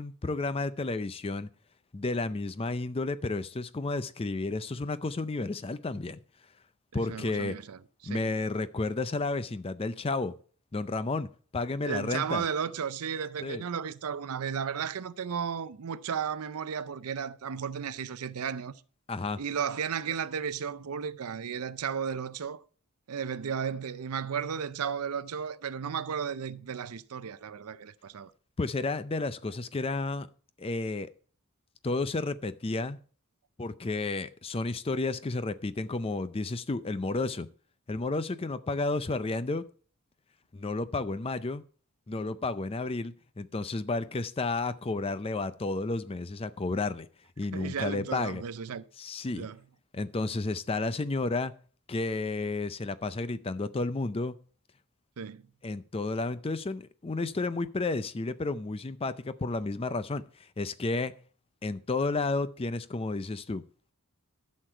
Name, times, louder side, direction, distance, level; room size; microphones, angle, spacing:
voice 1, 0.0-1.5 1.9-6.2 6.9-7.6 8.0-10.3 10.7-11.3 11.5-12.5 13.4-13.6 19.1-19.4 28.6-30.3 30.6-31.1 31.8-33.0 33.6-37.5 37.9-39.6 40.5-41.6 42.1-47.1 47.4-48.4 49.0-49.5 49.9-51.5 51.9-54.4 55.6-61.2 61.6-63.6, left 3 dB, 25° left, 0.5 m, -32 dB
voice 2, 6.9-8.2 11.8-18.7 19.4-22.6 23.1-28.3 47.5-48.8 49.3-49.6 55.2-55.4, right 7 dB, 85° right, 0.5 m, -34 dB
11.5 x 6.5 x 4.5 m
head